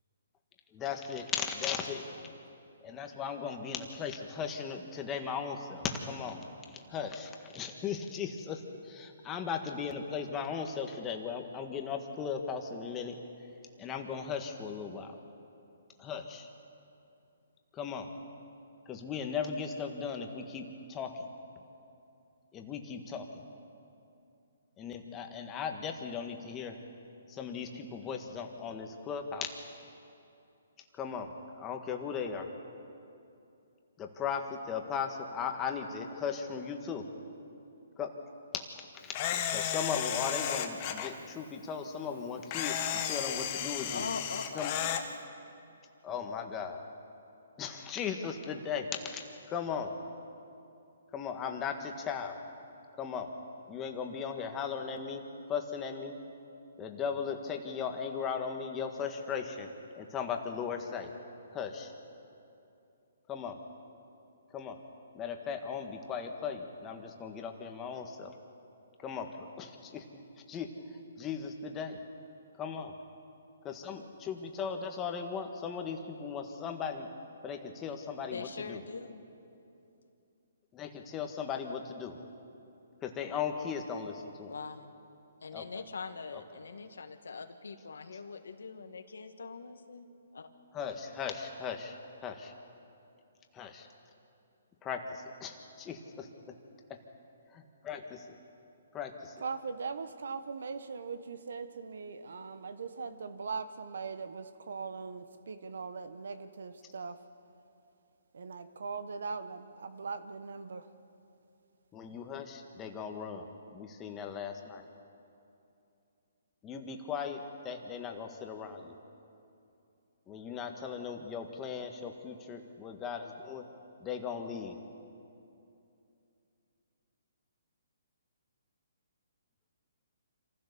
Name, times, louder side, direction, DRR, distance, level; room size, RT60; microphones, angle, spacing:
voice 1, 0.7-2.0 2.8-6.4 6.9-13.2 13.8-15.2 16.0-16.5 17.7-18.1 18.9-21.3 22.5-23.3 24.8-26.8 27.3-29.5 30.9-32.5 34.0-37.1 38.0-38.1 38.5-38.6 38.9-39.1 39.5-44.1 44.5-44.7 46.0-46.8 47.6-49.9 51.1-52.4 53.0-53.3 53.7-55.2 55.5-56.2 56.8-59.7 59.9-61.1 61.5-61.9 63.3-63.6 64.5-64.8 65.1-68.3 69.0-70.2 70.5-70.7 71.2-72.0 72.6-72.9 73.6-77.1 77.4-78.8 80.7-82.2 83.0-84.5 85.5-85.8 86.3-86.4 90.7-92.5 93.5-93.9 94.8-96.3 97.5-98.4 98.9-99.4 111.9-114.8 116.6-118.9 120.3-123.6 124.0-124.8, left 6 dB, 20° left, 4 dB, 1.6 m, -37 dB
voice 2, 1.8-2.4 43.9-44.7 78.3-79.2 84.5-84.9 85.4-90.5, left 4 dB, 85° left, 7 dB, 1.7 m, -43 dB
Camera, 39.1-41.1 42.5-45.0, left 9 dB, 35° left, 1.4 m, -33 dB
voice 3, 99.4-107.2 108.3-110.9, right 5 dB, 75° right, 11 dB, 1.3 m, -40 dB
26.5 x 15.0 x 6.9 m, 2.7 s
hypercardioid pair, 150°, 0 cm